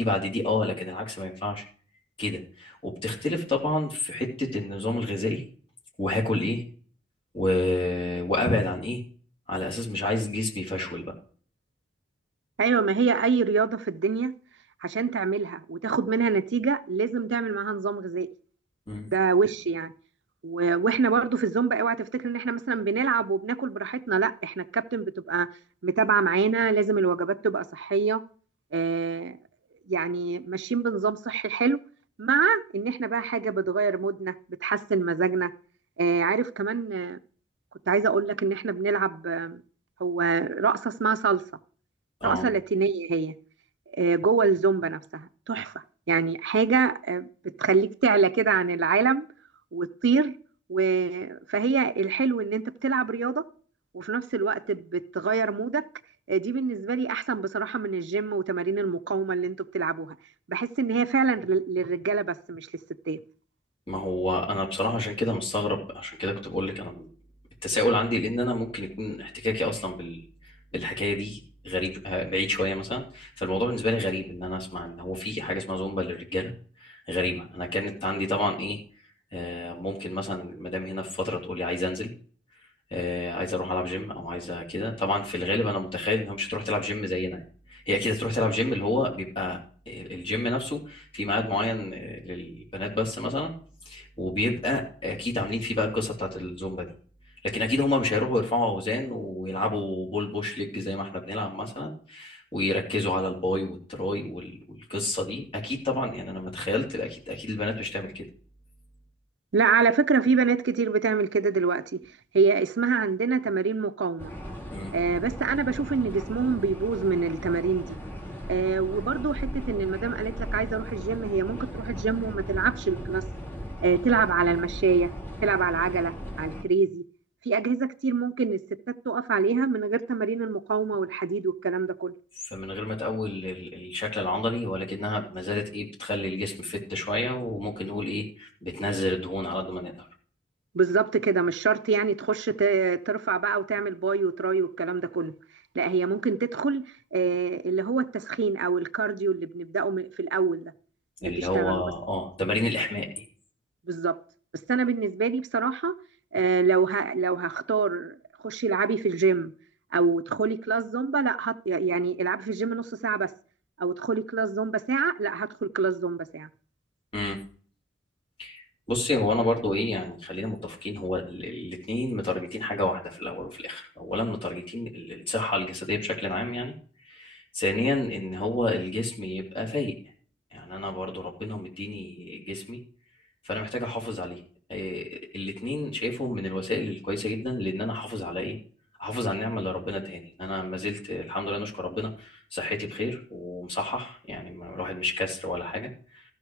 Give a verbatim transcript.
بعد دي اه لكن العكس ما ينفعش كده. وبتختلف طبعا في حتة النظام الغذائي، وهاكل ايه و... وابعد عن ايه، على اساس مش عايز جسمي يفشول بقى. ايوه، ما هي اي رياضه في الدنيا عشان تعملها وتاخد منها نتيجه لازم تعمل معاها نظام غذائي. مم. ده وش يعني. و- واحنا برضو في الزومبا اوعى تفتكر ان احنا مثلا بنلعب وبناكل براحتنا، لا احنا الكابتن بتبقى متابعه معانا، لازم الوجبات تبقى صحيه. آه يعني ماشيين بنظام صحي حلو، مع ان احنا بقى حاجه بتغير مودنا بتحسن مزاجنا. آه عارف كمان، آه كنت عايزه اقول لك ان احنا بنلعب، آه هو رقصه اسمها صلصه، رقصه اه. لاتينيه هي. آه جوه الزومبا نفسها تحفه، يعني حاجه آه بتخليك تعلى كده عن العالم وتطير. و- فهي الحلو ان انت بتلعب رياضة وفي نفس الوقت بتغير مودك. آه، دي بالنسبة لي احسن بصراحة من الجيم وتمارين المقاومة اللي انتوا بتلعبوها. بحس ان هي فعلا لل- للرجالة بس مش للستات. ما هو انا بصراحه عشان كده مستغرب، عشان كده كنت بقول لك انا التساؤل عندي، لان انا ممكن يكون احتكاكي اصلا بال بالحكايه دي غريب، آه، بعيد شويه مثلا. فالموضوع بالنسبه لي غريب ان انا اسمع ان هو في حاجه اسمها زومبا للرجاله. غريبه. انا كانت عندي طبعا ايه، آه، ممكن مثلا المدام هنا في فتره تقول لي عايز انزل، آه، عايز اروح العب جيم او عايزه كده. طبعا في الغالب انا متخيل انها مش هتروح تلعب جيم زينا يعني. هي اكيد هتروح تلعب جيم اللي هو بيبقى الجيم نفسه في ميعاد معين آه، للبنات بس مثلا، وبيبقى اكيد عاملين فيه بقى القصه بتاعت الزومبا دي. لكن اكيد هما مش هيروحوا يرفعوا اوزان ويلعبوا بول بوش ليج زي ما احنا بنلعب مثلا، ويركزوا على الباي والتراي وال- والقصه دي. اكيد طبعا يعني انا لما تخيلت اكيد اكيد البنات مش تعمل كده. لا، على فكرة في بنات كتير بتعمل كده دلوقتي. هي اسمها عندنا تمارين مقاومة. آه، بس انا بشوف ان جسمهم بيبوظ من التمارين دي. آه، وبرضو حته ان المدام قالت لك عايزه اروح الجيم، هي ممكن تروح الجيم وما تلعبش الكلاس. آه، تلعب على المشايه، تلعب على العجله، على الكريزي. في اجهزه كتير ممكن الستات تقف عليها من غير تمارين المقاومه والحديد والكلام ده كله. فمن غير ما تقول ال- الشكل العضلي، ولكنها ما زالت ايه بتخلي الجسم فت شويه، وممكن نقول ايه بتنزل الدهون على قد ما نقدر. بالظبط كده، مش شرط يعني تخش ت- ترفع بقى وتعمل باي وتراي والكلام ده كله. لا، هي ممكن تدخل آه، اللي هو التسخين او الكارديو اللي بنبداه من- في الاول ده، اللي هو بتشتغله بس. اه تمارين الاحماء دي. بالظبط. بس انا بالنسبه لي بصراحه، آه، لو ه... لو هختار خشي العبي في الجيم او ادخلي كلاس زومبا، لا هت... يعني العبي في الجيم نص ساعه بس، او ادخلي كلاس زومبا ساعه، لا هدخل كلاس زومبا ساعه. امم بصي، هو انا برضو ايه يعني، خلينا متفقين، هو الاثنين متارجتين حاجه واحده في الاول وفي الاخر. اولا متارجتين ال- الصحه الجسديه بشكل عام يعني. ثانيا ان هو الجسم يبقى فايق. يعني انا برضو ربنا مديني جسمي، فانا محتاج احافظ عليه. إيه، الاتنين شايفهم من الوسائل الكويسه جدا لان انا احافظ على ايه، احافظ على النعمه اللي ربنا ادهاني. انا ما زلت الحمد لله نشكر ربنا صحتي بخير ومصحح يعني، ما- الواحد مش كسر ولا حاجه.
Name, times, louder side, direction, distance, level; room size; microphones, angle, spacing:
voice 1, 0.0-1.6 2.2-5.4 6.0-6.6 7.3-9.0 9.5-11.1 18.9-19.1 42.2-42.5 63.9-67.1 67.6-71.4 71.6-76.5 76.8-78.8 79.3-82.1 82.9-87.4 87.7-89.6 89.9-93.5 93.8-96.9 97.4-108.2 114.7-114.9 132.5-140.1 151.2-153.2 167.1-167.4 168.4-176.7 177.1-179.9 180.5-182.8 183.4-184.4 184.7-188.6 189.0-196.2, left 1 dB, 30° left, 3.0 m, -29 dB
voice 2, 12.6-14.3 14.8-18.3 19.1-19.9 20.4-25.5 25.8-28.2 28.7-29.4 29.9-31.8 32.2-34.3 34.6-35.5 36.0-37.2 37.9-39.6 40.0-41.4 42.2-43.3 43.9-45.7 46.1-47.3 47.6-49.3 49.7-50.3 50.7-53.4 53.9-55.8 56.3-60.2 60.5-62.7 63.1-63.2 109.5-112.0 112.3-114.3 114.9-118.0 118.5-123.2 123.8-125.1 125.4-127.0 127.5-128.6 128.9-132.1 140.7-145.3 145.7-146.8 147.1-150.7 151.2-151.8 153.9-154.2 154.7-155.9 156.3-158.2 158.4-159.5 159.9-163.3 163.8-166.5, right 5 dB, 85° right, 0.6 m, -25 dB
Esperance Wind Farm II, 114.2-126.6, equal, 10° left, 2.2 m, -37 dB
14.0 x 6.4 x 4.7 m
head